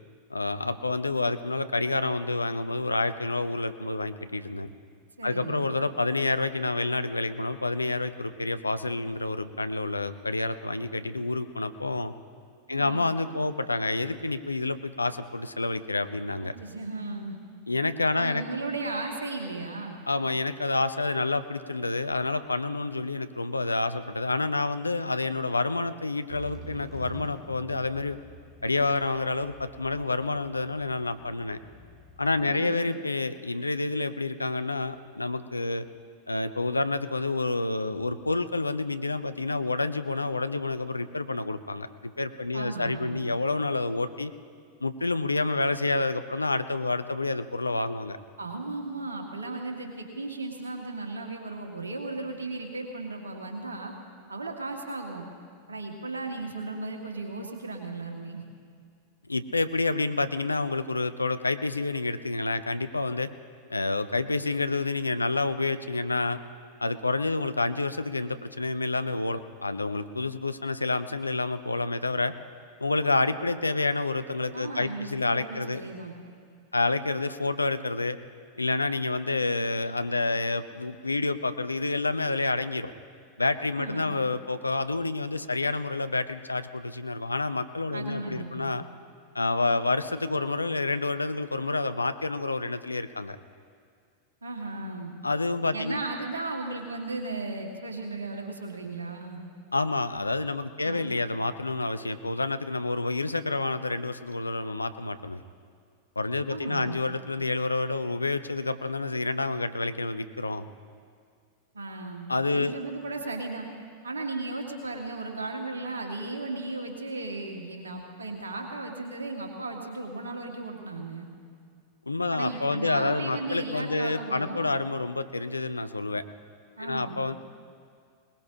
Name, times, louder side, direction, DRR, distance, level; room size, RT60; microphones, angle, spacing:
voice 1, 0.3-4.7 5.2-12.1 12.7-16.5 17.7-18.4 20.1-28.2 28.6-31.6 32.2-35.9 36.3-44.3 44.8-48.2 59.3-63.3 63.7-66.4 66.8-72.3 72.8-75.8 76.7-78.2 78.6-82.9 83.4-88.8 89.3-93.4 95.2-96.0 99.7-105.4 106.2-110.7 112.3-112.8 122.1-126.2 126.8-127.4, left 3 dB, 80° left, 11 dB, 0.5 m, -28 dB
voice 2, 5.2-5.7 12.7-13.0 16.4-17.4 18.1-20.0 32.4-32.9 42.5-43.4 48.4-53.9 54.3-55.3 55.7-58.4 74.5-76.1 83.8-84.2 87.9-88.8 94.4-95.1 95.7-99.4 100.8-101.1 106.5-107.0 111.7-113.7 114.0-121.3 122.3-124.7 126.8-127.2, right 3 dB, 75° right, 2 dB, 1.9 m, -36 dB
Motorcycle, 26.3-32.4, right 2 dB, 20° right, 1.4 m, -48 dB
21.5 x 19.5 x 2.8 m, 2.2 s
figure-of-eight pair, 90°, 0 cm